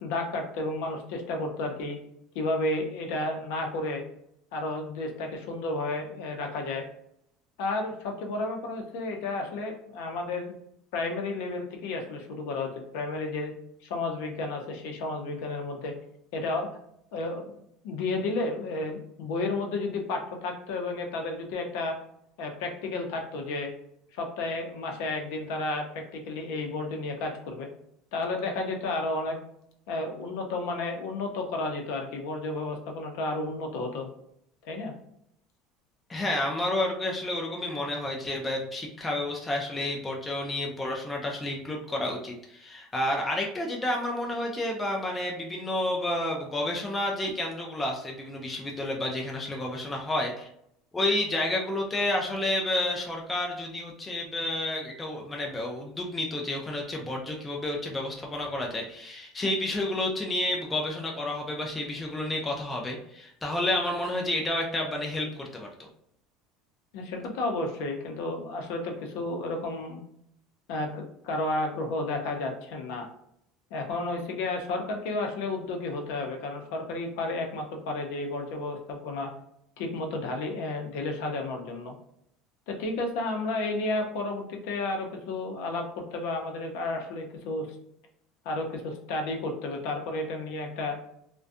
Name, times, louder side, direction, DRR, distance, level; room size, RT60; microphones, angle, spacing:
voice 1, 0.0-2.0 2.3-4.0 4.5-6.9 7.6-10.5 10.9-13.5 13.9-15.9 16.3-16.7 17.1-17.5 17.8-22.0 22.4-23.7 24.1-27.7 28.1-29.4 29.9-34.1 34.6-34.9 66.9-70.0 70.7-73.1 73.7-79.3 79.8-82.0 82.7-87.8 88.4-91.0, left 2 dB, 70° left, 3 dB, 0.6 m, -32 dB
voice 2, 36.1-50.5 50.9-65.9, left 1 dB, 10° left, 0 dB, 0.3 m, -30 dB
2.5 x 2.1 x 2.4 m, 0.73 s
cardioid pair, 170°, 0 cm